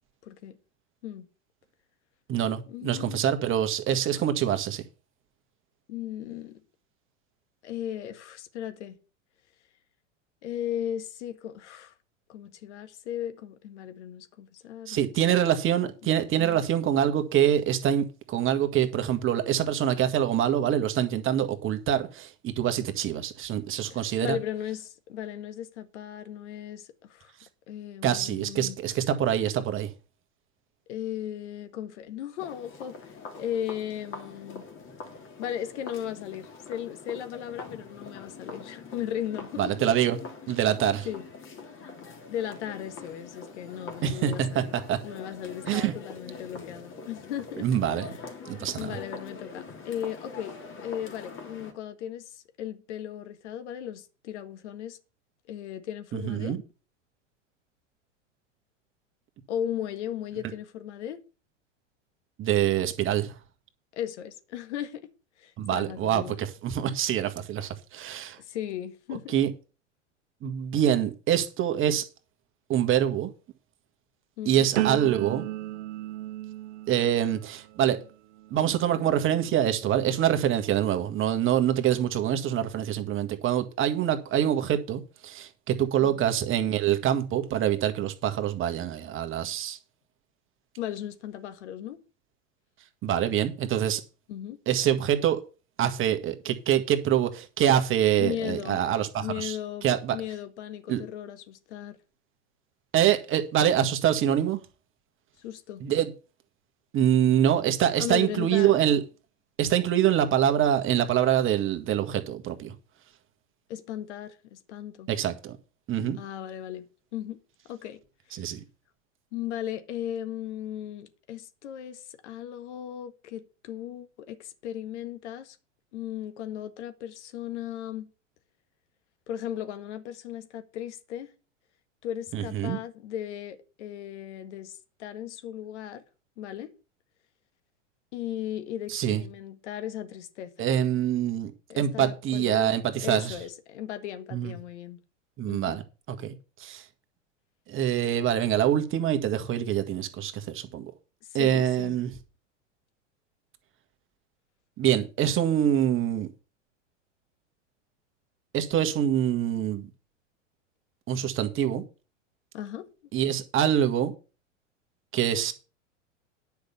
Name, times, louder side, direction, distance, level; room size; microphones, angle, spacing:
voice 1, 0.2-0.6 1.0-1.3 2.7-3.2 5.9-6.6 7.6-9.0 10.4-11.9 12.3-15.1 16.3-16.6 23.9-27.3 27.7-28.8 30.9-34.7 35.4-39.9 41.1-41.3 42.3-44.7 45.0-47.7 47.9-48.2 48.7-55.0 55.5-56.6 59.5-61.2 63.9-65.1 65.4-66.4 68.4-69.4 74.4-74.7 86.0-86.3 90.8-92.0 94.3-94.6 98.2-98.8 99.2-102.0 105.4-105.8 108.0-108.8 113.7-115.1 116.2-117.4 117.7-118.0 118.3-118.5 119.3-125.6 125.9-128.1 129.3-131.3 132.0-136.0 136.4-136.7 138.1-140.7 141.7-145.0 145.5-145.8 151.3-152.0 162.5-162.9, left 10 dB, 65° left, 1.8 m, -36 dB
voice 2, 2.3-4.8 14.9-24.4 28.0-29.9 39.6-40.2 40.5-41.1 44.0-45.0 45.7-45.9 47.6-48.1 48.5-49.0 56.1-56.6 62.4-63.3 65.6-68.4 69.3-69.5 70.4-72.1 72.7-73.3 74.5-75.5 76.9-78.0 78.5-89.8 93.0-94.0 94.7-95.4 95.8-99.6 99.8-100.2 100.9-101.0 102.9-104.6 105.8-106.1 106.9-109.0 109.6-112.7 115.1-115.6 115.9-116.2 118.3-118.6 132.3-132.8 138.9-139.2 140.6-141.5 141.8-143.4 144.3-144.5 145.4-145.8 146.2-146.3 146.6-146.8 147.7-150.9 151.3-152.1 154.8-156.3 158.5-159.9 161.1-161.8 163.1-164.1 165.1-165.5, right 10 dB, 35° right, 1.7 m, -25 dB
sound 1, 32.4-51.7, left 4 dB, 30° left, 3.1 m, -44 dB
sound 2, 74.7-80.6 81.1-81.6, right 14 dB, 65° right, 1.1 m, -36 dB
10.5 x 5.9 x 7.0 m
hypercardioid pair, 100°, 38 cm